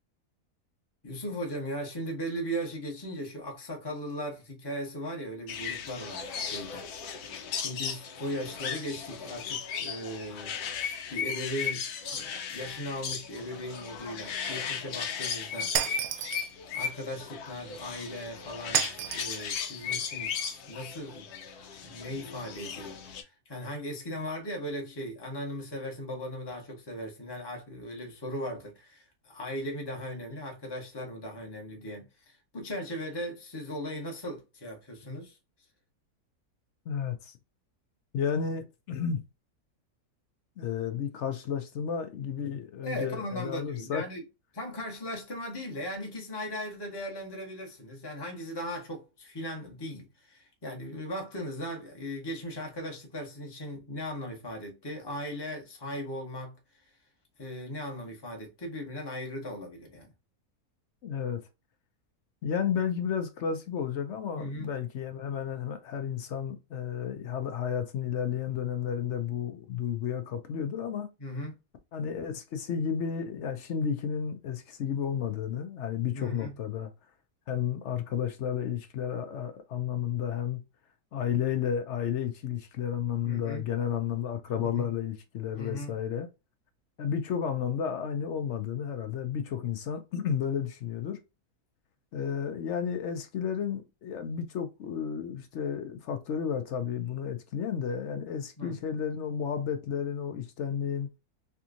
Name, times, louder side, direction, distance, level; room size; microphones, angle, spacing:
voice 1, 1.0-6.8 7.6-10.5 11.1-11.9 12.1-15.7 16.7-21.3 21.8-35.4 42.8-44.3 44.5-56.6 57.4-60.1 64.3-64.7 71.2-71.6 76.1-76.5 83.2-83.7 84.6-84.9 85.5-86.0 98.6-98.8, equal, 20° left, 0.9 m, -38 dB
sound 1, 5.5-23.2, left 7 dB, 80° left, 1.2 m, -36 dB
Shatter, 15.7-16.5 18.7-19.5, right 9 dB, 75° right, 1.0 m, -30 dB
voice 2, 36.9-37.3 38.1-39.2 40.6-44.0 61.0-61.4 62.4-71.1 71.9-76.9 77.5-80.6 81.1-86.3 87.0-91.2 92.1-101.1, left 8 dB, 60° left, 0.8 m, -32 dB
3.5 x 2.9 x 2.4 m
omnidirectional pair, 1.6 m